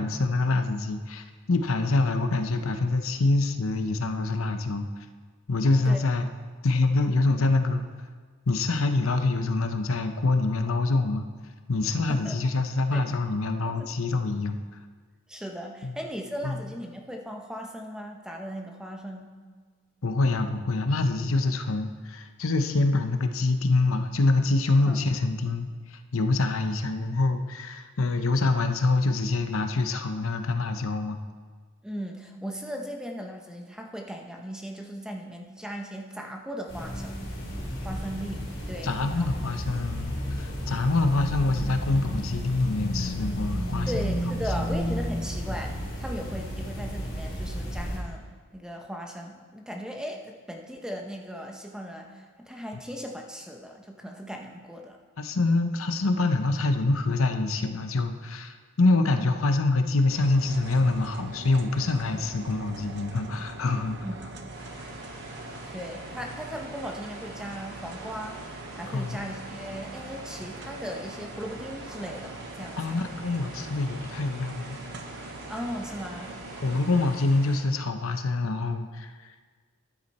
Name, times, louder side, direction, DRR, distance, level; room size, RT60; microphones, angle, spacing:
voice 1, 0.0-4.9 5.5-6.3 6.6-7.8 8.5-11.2 11.7-14.6 15.8-16.0 16.4-16.6 20.0-31.2 38.8-44.3 44.6-44.7 55.2-64.0 68.9-69.3 72.7-74.8 76.6-79.5, left 3 dB, 75° left, 7 dB, 0.8 m, -25 dB
voice 2, 11.8-12.4 12.9-13.0 13.7-13.9 15.3-19.4 24.9-25.0 31.8-37.3 37.8-39.5 40.8-40.9 43.9-48.3 48.5-55.0 64.0-64.2 65.6-68.4 68.7-72.8 75.5-76.4, equal, 5° right, 2 dB, 0.8 m, -37 dB
sound 1, 36.7-48.0, equal, 55° left, 3.9 m, -32 dB
sound 2, 60.1-77.1, right 2 dB, 50° right, 0.9 m, -42 dB
sound 3, 64.5-77.6, right 2 dB, 85° right, 3.5 m, -45 dB
13.0 x 9.7 x 4.2 m, 1.5 s
head